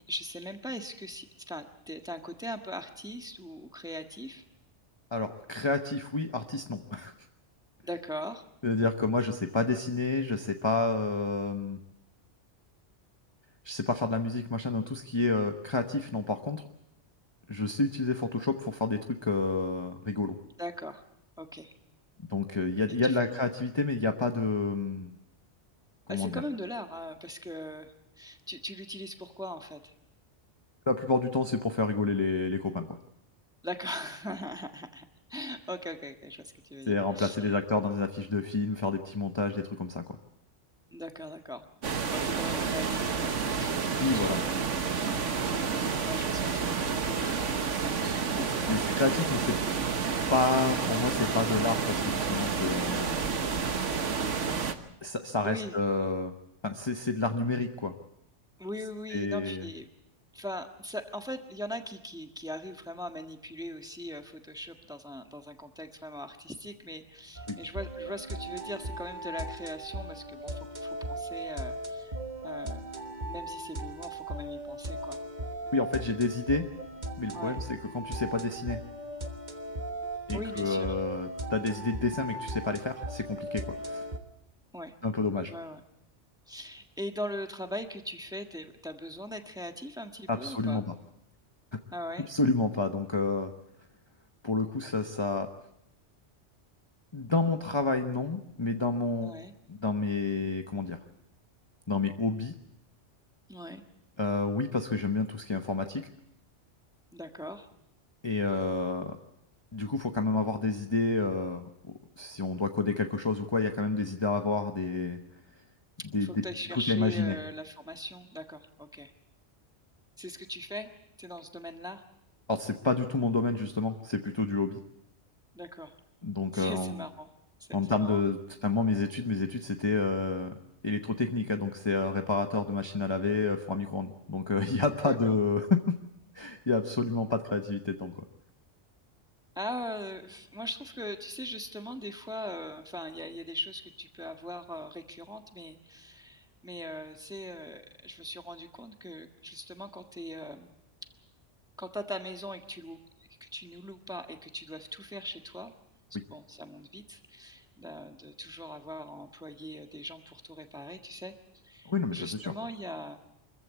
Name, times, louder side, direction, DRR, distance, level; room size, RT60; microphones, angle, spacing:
voice 1, 0.1-4.4 7.8-8.4 20.6-21.0 21.4-21.7 22.9-23.3 26.1-29.9 33.6-35.0 35.3-37.6 40.9-41.6 42.1-44.5 45.0-45.7 46.0-47.6 48.0-48.9 55.4-55.8 58.6-59.9 60.3-72.1 72.4-75.2 77.3-77.6 80.3-81.0 84.7-84.9 85.5-85.8 86.5-90.9 91.9-92.3 99.2-99.5 103.5-103.8 107.1-107.7 116.0-119.1 120.2-120.9 121.2-122.0 125.5-125.9 126.5-127.3 127.6-128.2 128.9-129.1 135.0-135.3 139.5-150.7 151.8-155.7 156.2-161.3 161.6-163.2, equal, 5° right, 5 dB, 1.5 m, -40 dB
voice 2, 5.1-7.1 8.6-11.8 13.6-16.6 17.5-20.4 22.3-25.1 26.1-26.4 30.9-33.0 36.9-40.1 44.0-44.4 48.7-49.6 50.3-53.4 55.0-56.3 56.6-57.9 59.1-59.7 67.5-67.6 75.7-76.7 77.2-78.8 80.3-84.0 85.0-85.5 90.3-90.8 92.2-93.5 94.4-95.5 97.1-99.4 99.7-101.0 101.9-102.5 104.2-106.1 108.2-109.2 109.7-111.7 112.2-115.2 116.1-116.4 116.7-117.4 122.5-124.8 126.2-127.0 127.7-130.5 130.8-136.0 136.3-138.1 161.8-162.5, left 3 dB, 25° left, 6 dB, 0.9 m, -29 dB
sound 1, 41.8-54.7, right 5 dB, 90° right, 1.6 m, -30 dB
sound 2, 67.4-84.2, right 1 dB, 40° right, 1.5 m, -38 dB
24.5 x 15.0 x 8.4 m, 0.81 s
omnidirectional pair, 1.2 m